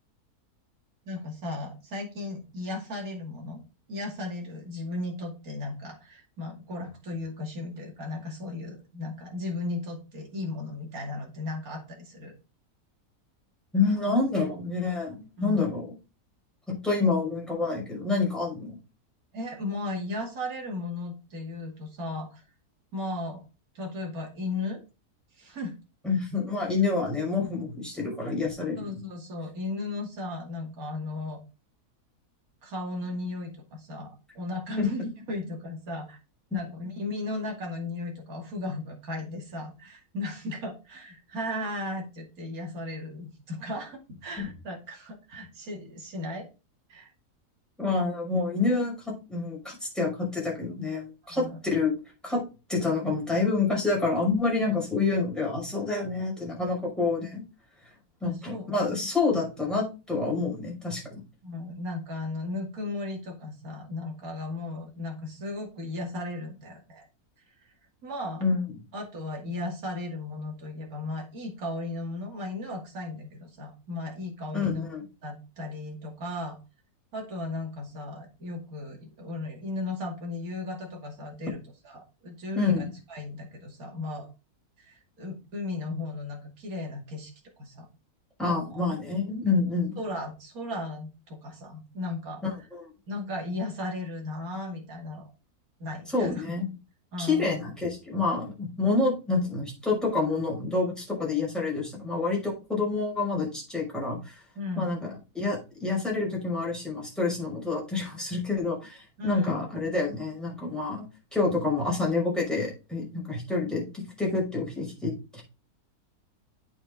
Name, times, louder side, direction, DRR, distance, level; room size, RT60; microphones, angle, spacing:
voice 1, 1.1-3.6 3.9-12.3 15.4-15.7 19.3-22.4 22.9-23.4 23.7-24.8 25.3-25.7 28.8-31.4 32.6-34.1 34.3-36.2 36.5-46.5 46.9-47.1 51.3-51.6 58.2-58.7 61.4-67.1 68.0-68.4 68.9-74.9 75.2-76.6 77.1-81.6 81.8-84.3 84.8-87.3 87.6-87.9 88.4-88.8 90.0-92.4 93.1-95.3 95.8-96.4 97.1-97.6 104.6-104.9 109.2-109.7, left 2 dB, 65° right, 0 dB, 2.9 m, -35 dB
voice 2, 13.7-15.8 16.7-18.8 26.0-29.1 34.8-34.9 47.8-51.9 52.2-52.4 52.7-57.4 58.2-61.2 68.4-68.6 74.5-75.0 82.5-82.9 88.4-90.0 92.4-92.8 96.1-96.7 97.2-104.4 104.8-115.4, left 3 dB, ahead, -3 dB, 5.6 m, -28 dB
8.8 x 6.6 x 3.7 m, 0.29 s
omnidirectional pair, 1.7 m